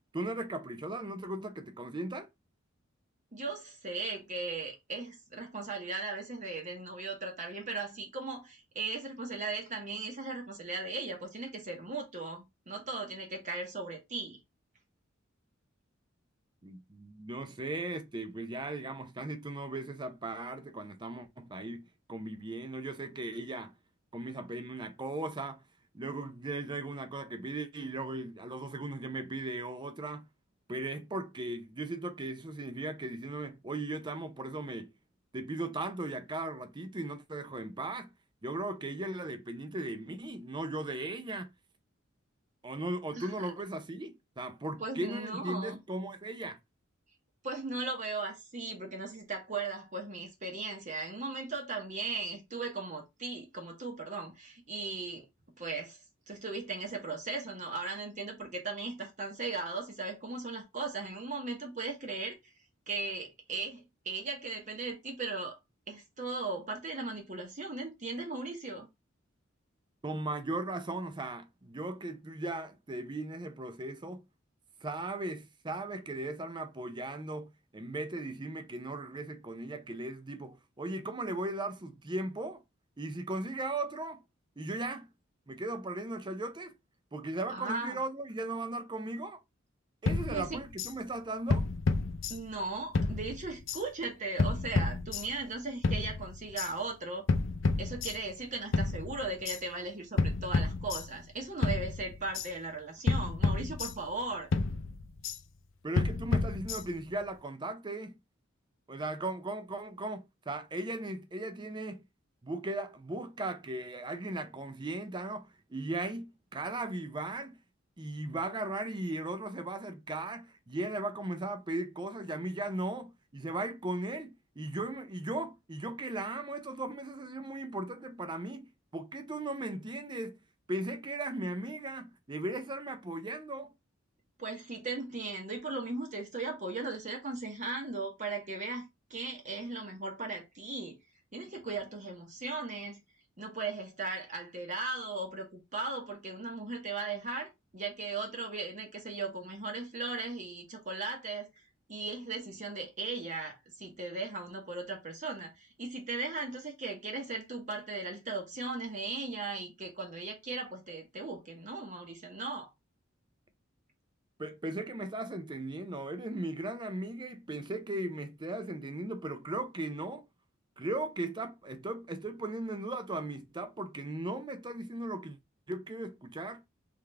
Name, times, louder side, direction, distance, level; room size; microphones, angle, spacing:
voice 1, 0.1-2.3 16.6-23.7 24.1-25.6 25.9-30.3 30.7-34.9 35.3-38.1 38.4-41.5 42.6-46.6 70.0-74.2 74.8-82.6 83.0-84.2 84.6-85.1 85.5-86.7 87.1-89.4 90.0-91.7 105.8-108.1 108.9-112.0 112.4-117.6 118.0-130.4 130.7-133.7 164.4-170.2 170.8-175.4 175.7-176.6, right 2 dB, 25° right, 0.5 m, -37 dB
voice 2, 3.3-14.4 43.1-43.4 44.8-45.8 47.4-55.3 55.6-56.0 56.3-62.4 62.9-65.6 65.9-68.9 87.5-88.0 90.3-90.6 92.3-97.2 97.8-104.5 134.4-141.0 141.3-143.0 143.4-151.5 151.9-162.7, right 3 dB, 40° right, 1.0 m, -37 dB
sound 1, 90.1-90.9 91.5-92.7 92.9-93.8 94.4-95.5 95.8-96.7 97.3-98.4 98.7-99.6 100.2-101.3 101.6-102.5 103.1-104.2 104.5-105.4 106.0-107.1, left 3 dB, 70° left, 0.6 m, -31 dB
3.6 x 3.4 x 3.3 m
head